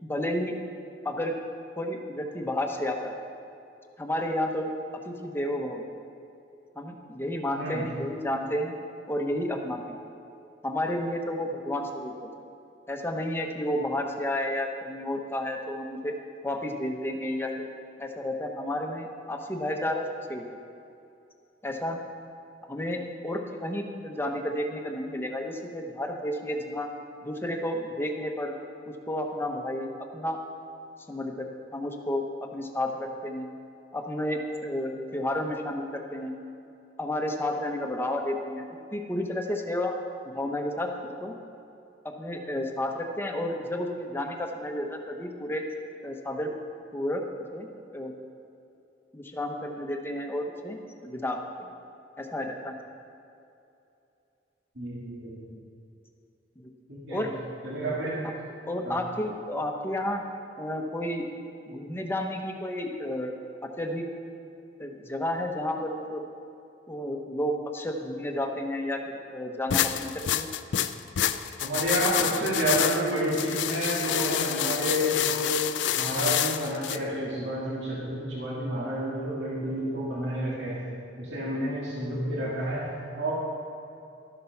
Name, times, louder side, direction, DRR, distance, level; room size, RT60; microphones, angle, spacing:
voice 1, 0.0-0.5 1.0-1.3 1.8-3.1 4.0-4.7 5.0-5.8 6.7-8.7 9.1-10.0 10.6-12.3 12.9-16.1 16.4-17.7 18.0-20.4 21.6-22.0 22.7-26.9 27.2-28.5 28.9-30.4 31.1-32.2 32.5-33.5 33.9-36.3 37.0-39.9 40.3-40.9 41.2-41.4 42.0-45.6 46.0-46.5 46.9-47.2 47.5-47.7 47.9-48.1 49.1-51.7 52.2-52.8 57.1-57.3 58.7-60.2 60.6-61.3 61.7-63.3 63.6-64.0 64.8-66.2 66.9-70.5 81.6-81.7, left 1 dB, 15° left, 2 dB, 0.9 m, -31 dB
voice 2, 7.5-7.9 54.8-55.5 56.9-57.3 57.6-58.3 58.9-59.0 71.6-75.6 76.0-80.8 81.2-83.3, equal, 80° right, -6 dB, 2.1 m, -30 dB
sound 1, 69.7-77.0, left 10 dB, 85° left, 0.4 m, -28 dB
13.0 x 7.5 x 5.8 m, 2.7 s
head